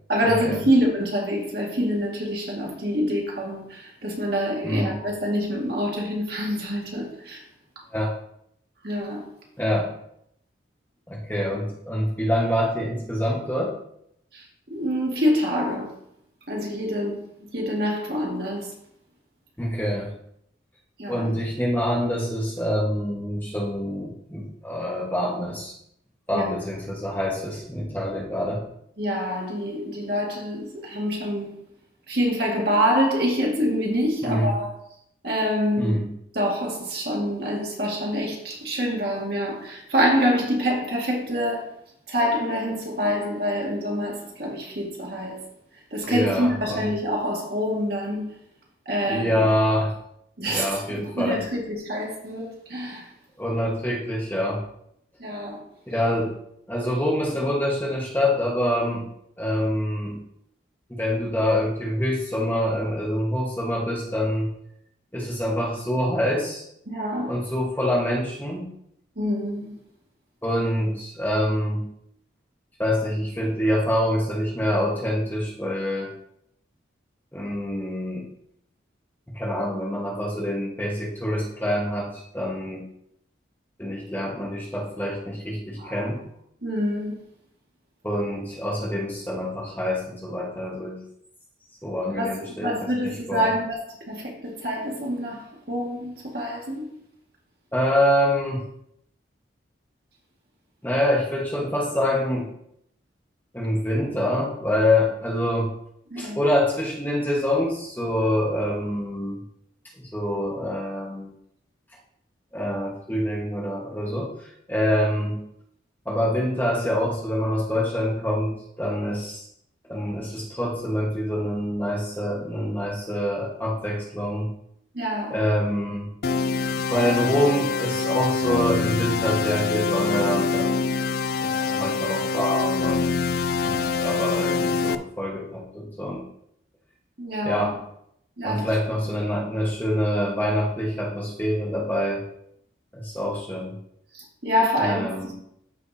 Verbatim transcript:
Aber da sind viele unterwegs, weil viele natürlich schon auf die Idee kommen, dass man da eher mhm. besser nicht mit dem Auto hinfahren sollte. Ja. Ja. Ja. Okay, und, und wie lange wart ihr insgesamt dort? Vier Tage. Also jede, jede Nacht woanders. Okay. Ja. Und ich nehme an, dass es ähm, schon äh, warm ist. Warm ja. bzw. heiß ist in Italien gerade. Ja, die, die Leute haben schon auf jeden Fall gebadet. Ich jetzt irgendwie nicht, mhm. aber ähm, mhm. doch, es ist schon, also es war schon echt schön warm, ja. Vor allem, glaube ich, die per- perfekte Zeit, um dahin zu reisen, weil im Sommer ist es, glaube ich, viel zu heiß. Das kennt ja, ihr wahrscheinlich auch aus Rom dann. Ähm, ja, ja, auf jeden Fall. Unerträglich heiß wird. Unerträglich, ja. Ja. Ja, also Rom ist eine wunderschöne Stadt, aber ähm, wenn du da irgendwie im Höchstsommer, also im Hochsommer bist, dann ist es einfach so heiß ja. und so voller Menschen. Mhm. Und ähm, ich weiß nicht, ich finde, die Erfahrung ist dann nicht mehr authentisch, weil, ähm, keine Ahnung, wenn man einfach so den Basic Tourist Plan hat, dann finde ich, lernt man die Stadt vielleicht nicht richtig kennen. Mhm. Und außerdem ist es dann einfach heiß und so weiter. Also so angenehm was, steht was würdest du vor. sagen, was die perfekte Zeit ist, um nach Rom zu reisen? Ähm, naja, ich würde schon fast sagen im Winter, weil, also, oder zwischen den Saisons, so, ähm, so, ähm, äh, Frühling oder, oder so. Ähm, aber Winter ist ja auch so, wenn man aus Deutschland kommt, dann ist, dann ist es trotzdem irgendwie so eine nice, eine nice Abwechslung. Ja. Ähm, weil in Rom ist auch so im Winter sehr viel Sonne, dann ist es manchmal auch warm und aber irgendwie so vollgepackt und so. Ja. Ja. Ja. Und vielleicht noch so eine, eine schöne weihnachtliche Atmosphäre dabei. Das ist auch schön. Ja, vor allem ähm,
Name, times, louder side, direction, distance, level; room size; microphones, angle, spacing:
voice 1, 0.1-7.4 8.8-9.3 14.3-15.9 16.5-17.2 17.5-18.7 21.0-21.3 26.3-26.6 29.0-31.5 32.1-34.7 35.2-36.0 36.3-41.6 42.1-45.4 45.9-48.3 48.9-49.5 50.4-53.1 55.2-55.6 66.9-67.3 69.2-69.8 85.8-86.1 86.6-87.2 92.1-96.9 106.1-106.4 124.9-125.4 137.2-137.7 138.4-138.7 144.1-145.3, equal, 55° right, 2.0 m, -26 dB
voice 2, 4.6-4.9 7.9-8.1 9.6-9.9 11.1-13.7 19.6-20.1 21.1-25.8 26.3-28.6 34.2-34.5 35.8-36.1 46.1-46.9 49.1-49.9 50.5-51.4 53.4-54.6 55.9-56.4 56.7-59.1 59.4-60.2 60.9-64.5 65.1-66.6 67.3-68.7 70.4-71.9 72.8-76.1 77.3-78.3 79.3-82.8 83.8-86.2 88.0-91.0 91.8-93.5 97.7-98.6 100.8-102.5 103.5-105.7 106.2-109.4 110.0-111.3 112.5-115.4 116.0-119.5 119.9-124.5 125.3-126.1 126.9-130.8 131.4-133.0 133.6-136.2 137.4-137.7 138.4-142.2 142.9-143.7 144.8-145.3, left 1 dB, 10° left, 1.3 m, -26 dB
sound 1, 126.2-134.9, left 4 dB, 50° left, 0.3 m, -25 dB
13.5 x 4.7 x 2.8 m
head